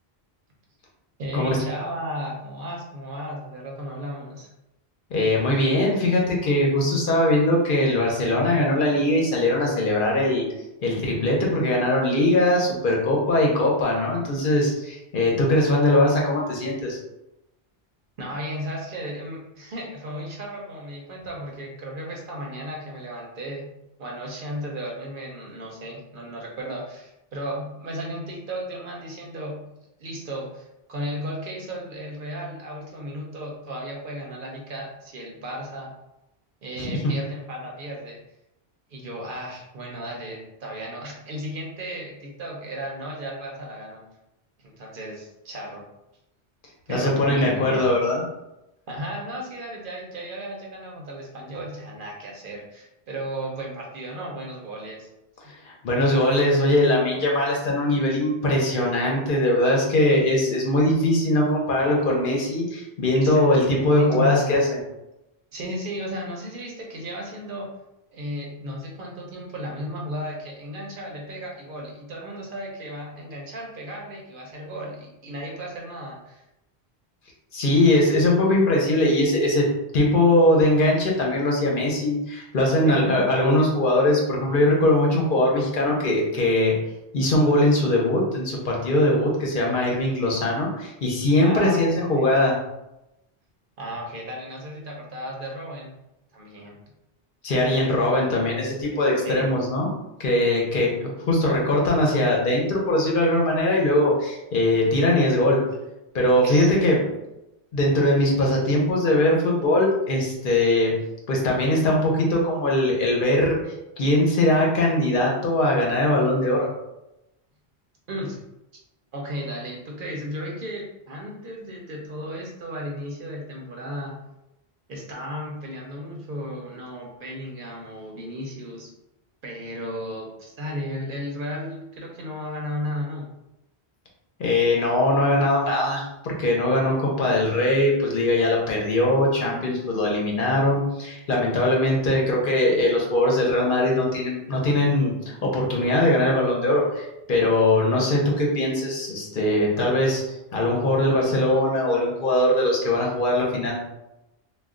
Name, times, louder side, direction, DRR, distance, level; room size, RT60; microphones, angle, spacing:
voice 1, 1.2-4.5 18.2-23.7 24.0-29.6 30.0-35.9 36.6-38.2 38.9-44.0 44.6-45.8 46.9-47.8 48.9-55.1 55.4-55.5 63.2-63.5 63.8-64.6 65.5-67.7 68.1-76.4 82.9-83.3 91.4-92.3 93.8-95.9 96.3-96.8 98.9-99.5 106.4-106.7 118.1-118.4 118.7-118.8 119.1-124.2 124.9-128.9 129.4-133.3, equal, 60° right, -1 dB, 0.7 m, -34 dB
voice 2, 5.1-10.5 10.8-17.0 36.8-37.1 46.9-48.2 55.6-64.8 77.5-79.7 79.9-86.7 87.1-92.6 97.4-99.9 100.2-105.6 106.1-107.0 107.7-110.9 111.3-113.6 114.0-116.7 134.4-153.7, left 1 dB, 55° left, -2 dB, 0.8 m, -21 dB
2.3 x 2.2 x 3.6 m, 0.91 s
omnidirectional pair, 1.1 m